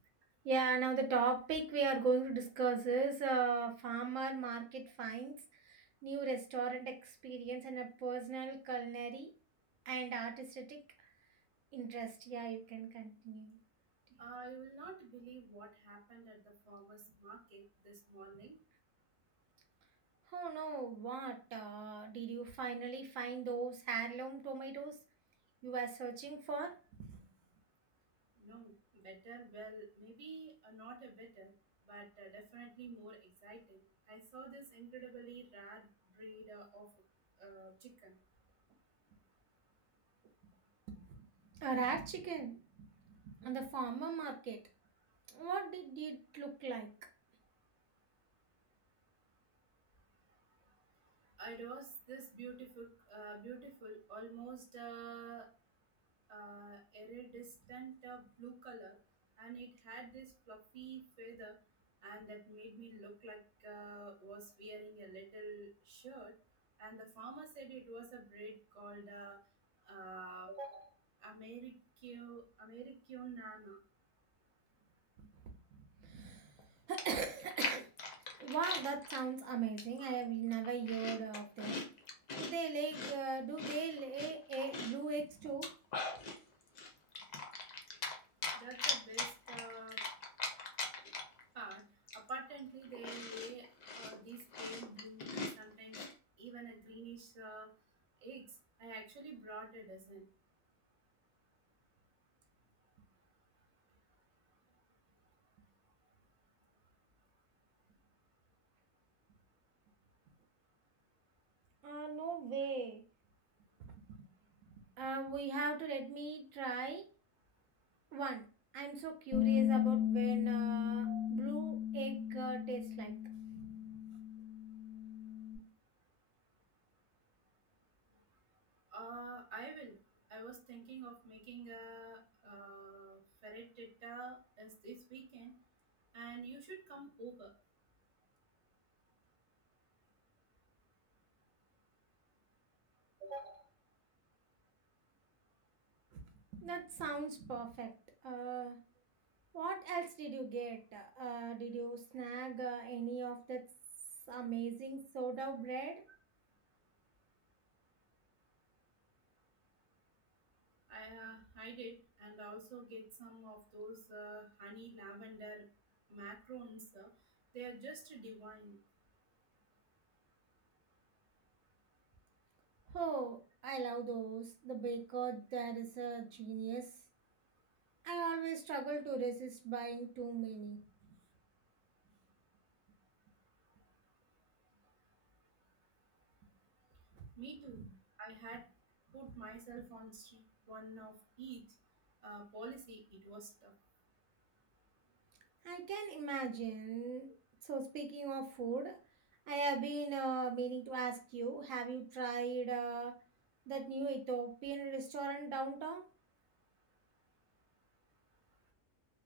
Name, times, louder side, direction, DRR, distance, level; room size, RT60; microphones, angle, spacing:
voice 1, 0.4-5.3 5.6-9.3 9.9-10.8 11.7-13.6 20.3-24.9 25.6-26.7 27.0-27.3 40.9-41.2 41.5-44.6 45.3-46.9 76.0-76.5 76.9-77.9 78.4-81.8 82.4-85.7 111.8-113.0 113.8-114.2 114.6-117.1 118.1-118.4 118.7-123.2 123.5-124.0 146.1-146.2 146.5-147.9 148.2-148.8 149.5-153.6 154.3-156.0 172.9-173.4 173.6-176.8 178.0-180.8 181.1-181.2 187.2-187.3 187.7-187.9 188.5-188.6 189.3-189.4 195.6-197.3 197.7-199.0 199.5-203.1 203.7-206.0, right 5 dB, 80° right, 5 dB, 1.0 m, -39 dB
voice 2, 14.2-16.4 16.7-18.6 28.4-28.7 29.0-31.5 31.9-33.8 34.1-35.9 36.1-36.9 37.4-38.1 51.4-55.4 56.3-59.0 59.4-61.5 62.0-66.3 66.8-69.4 69.9-70.9 71.2-71.7 72.0-73.8 88.5-90.0 91.5-91.8 92.1-93.6 93.9-96.0 96.4-97.7 98.2-98.4 98.8-100.3 121.0-121.3 128.9-129.9 130.3-135.5 136.1-137.5 143.2-143.6 160.9-165.6 166.1-167.1 167.5-168.7 175.5-175.6 187.4-187.8 188.2-188.6 189.1-190.4 190.7-191.1 191.4-191.6 192.2-193.7, right 3 dB, 35° right, 0 dB, 0.7 m, -49 dB
Chewing mastication, 76.6-76.7 77.0-79.2 79.8-80.1 80.5-82.5 82.9-85.0 85.5-86.4 86.8-88.2 88.4-91.4 91.7-91.8 92.1-96.1, left 3 dB, 85° left, 0.3 m, -41 dB
Bass guitar, 119.3-125.6, left 11 dB, 65° left, 1.0 m, -36 dB
2.7 x 2.4 x 2.3 m, 0.35 s
omnidirectional pair, 1.3 m